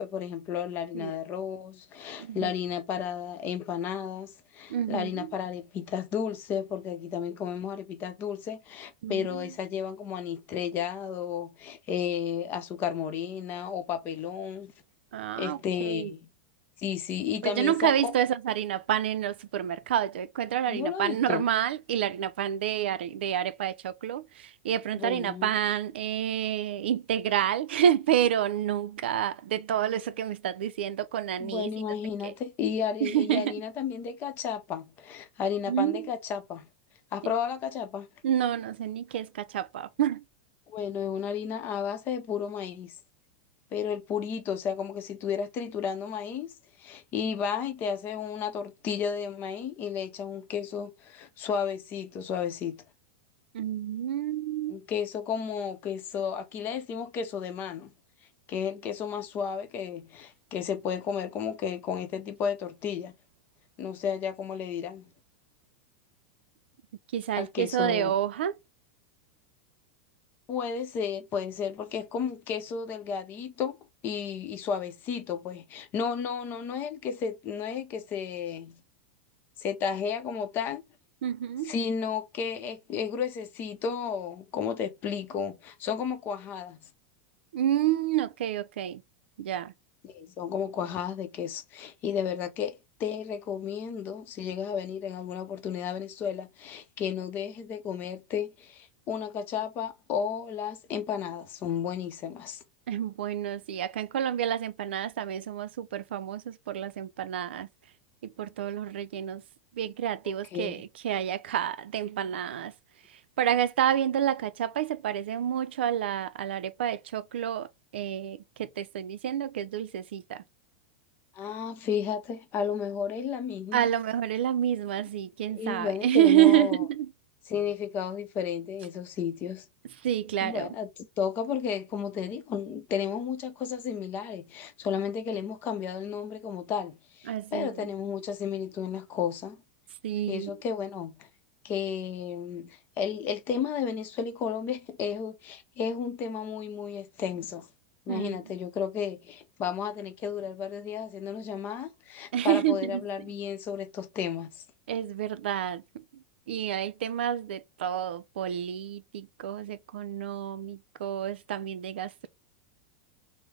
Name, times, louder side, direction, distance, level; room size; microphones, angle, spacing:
voice 1, 0.0-14.7 15.4-16.3 16.8-18.1 20.7-21.4 25.0-25.5 31.4-36.7 37.1-38.1 40.7-43.0 43.7-46.5 46.8-52.8 54.7-57.9 58.5-63.1 63.8-65.1 67.4-68.1 70.5-73.8 74.0-78.8 79.6-80.8 81.6-86.8 90.0-92.7 93.0-102.6 110.2-110.8 121.3-123.9 125.6-126.8 127.5-129.7 130.4-130.9 131.2-139.6 140.3-141.3 141.6-147.7 148.1-154.6, left 7 dB, 35° left, 0.6 m, -33 dB
voice 2, 2.2-2.5 4.7-5.3 9.0-9.5 15.1-16.1 17.4-31.7 32.2-32.3 33.0-33.5 35.7-36.1 38.2-40.2 53.5-54.8 67.1-68.6 81.2-81.7 87.5-89.0 89.4-89.7 102.9-107.7 108.2-109.4 109.7-112.7 113.4-117.7 117.9-120.4 123.7-127.1 130.0-130.7 137.3-137.9 140.0-140.6 148.1-148.4 152.3-153.0 154.9-162.3, right 10 dB, 85° right, 0.4 m, -28 dB
3.1 x 2.0 x 3.4 m
supercardioid pair, 130°, 6 cm